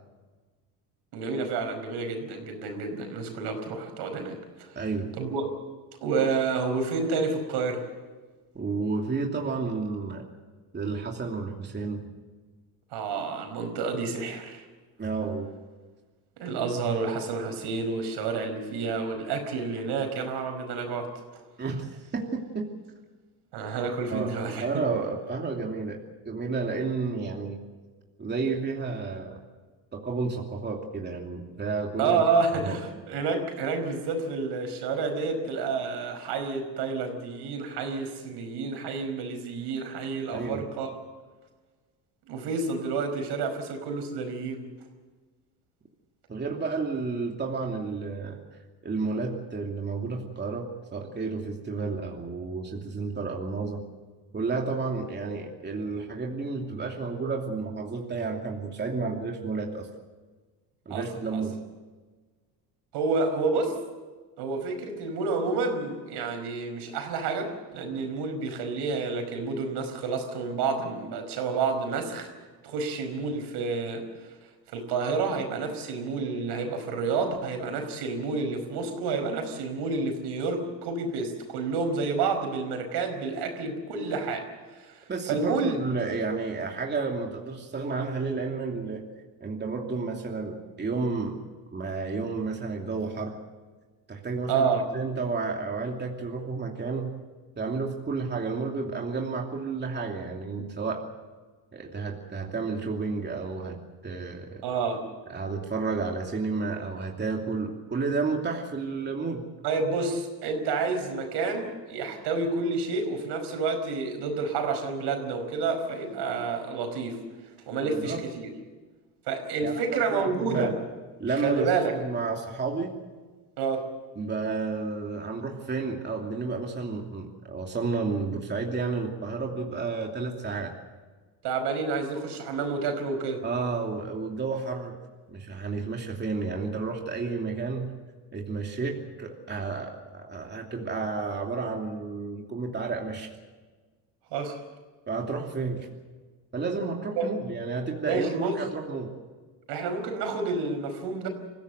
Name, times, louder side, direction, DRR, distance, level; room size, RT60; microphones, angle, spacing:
voice 1, 1.1-4.7 5.2-5.5 6.0-7.9 12.9-14.6 16.4-21.1 23.5-24.7 32.0-40.9 42.3-44.6 60.9-61.0 61.3-61.4 62.9-63.7 64.4-72.3 72.6-74.0 74.7-84.5 84.8-85.8 94.5-94.8 104.6-105.0 109.6-117.2 117.7-118.5 119.3-120.7 121.4-121.9 123.6-123.8 131.4-133.4 144.3-144.6 147.2-147.3 148.1-148.6 149.7-151.3, right 4 dB, 75° right, 5 dB, 5.2 m, -29 dB
voice 2, 4.7-5.1 8.5-10.3 10.7-12.1 15.0-15.5 21.6-22.7 24.1-27.6 28.2-29.4 29.9-32.2 32.6-32.8 40.3-40.7 46.3-48.4 48.8-53.8 54.3-59.9 60.9-61.6 85.1-89.1 89.4-91.4 91.7-93.4 94.1-97.1 97.6-101.1 101.7-104.6 105.3-109.4 117.9-118.3 119.6-120.8 121.2-123.0 124.2-130.7 133.4-135.0 135.3-137.9 138.3-143.3 145.1-145.9 146.5-149.1, right 4 dB, 25° right, 1 dB, 2.8 m, -31 dB
25.0 x 16.0 x 7.8 m, 1.3 s
cardioid pair, 110°, 41 cm